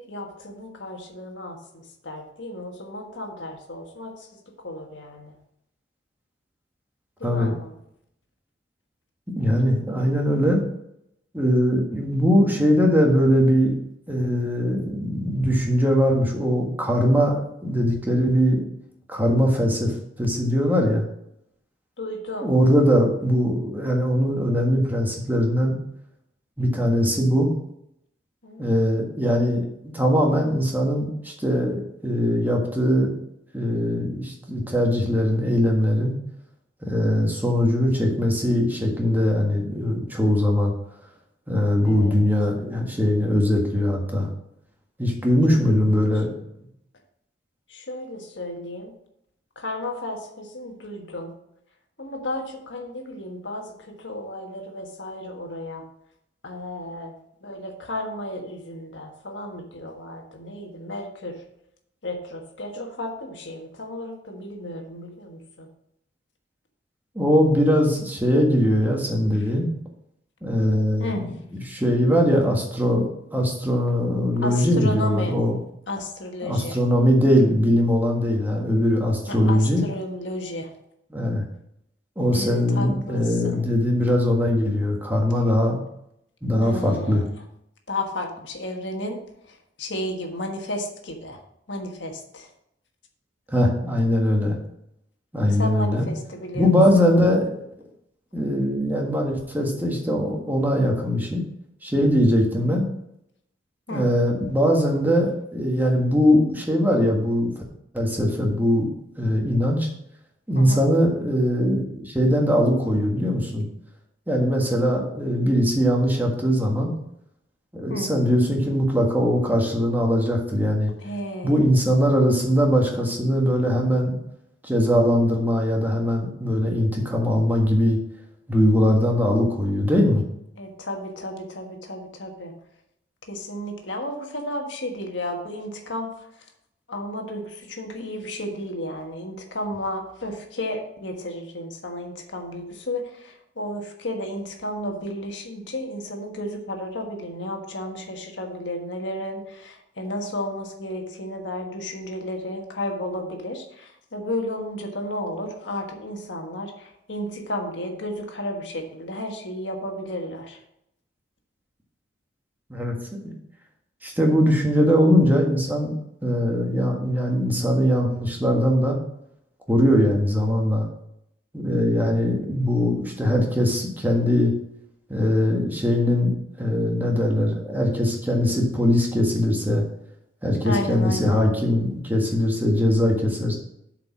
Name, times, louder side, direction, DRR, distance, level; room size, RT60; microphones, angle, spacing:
voice 1, 0.0-4.3 4.6-5.4 7.2-7.7 19.6-19.7 22.0-22.5 28.4-28.6 41.8-42.2 45.7-46.1 47.7-48.9 49.5-51.3 52.0-55.8 56.4-57.1 57.4-61.4 62.0-65.7 71.0-71.3 74.4-75.4 75.9-76.8 79.3-80.7 82.3-83.6 86.6-87.2 87.9-89.2 89.5-91.4 91.7-92.5 95.5-96.8 103.9-104.1 110.5-110.8 117.9-118.1 121.0-121.6 130.6-132.5 133.3-136.1 136.9-160.6 180.6-181.5, left 1 dB, 80° left, 3 dB, 1.5 m, -33 dB
voice 2, 7.2-7.5 9.4-10.6 11.3-13.8 14.1-18.6 19.1-19.9 20.2-21.0 22.4-25.8 26.6-27.5 28.6-33.1 33.5-36.1 36.8-40.7 41.5-44.3 45.0-46.3 67.1-69.7 70.4-71.3 71.5-73.0 73.3-75.6 76.4-79.8 81.1-81.4 82.2-85.8 86.4-87.2 93.5-94.6 95.3-96.1 96.5-97.5 98.3-101.4 101.8-102.8 103.9-107.5 107.9-108.9 109.2-109.9 110.5-113.7 114.3-116.9 117.7-120.9 121.4-124.1 124.6-128.0 128.5-130.2 162.7-162.9 164.0-165.9 166.2-169.0 169.7-170.9 171.5-174.5 175.1-176.3 176.6-179.8 180.4-183.5, equal, 10° right, 0 dB, 1.6 m, -21 dB
7.8 x 4.9 x 5.9 m, 0.76 s
head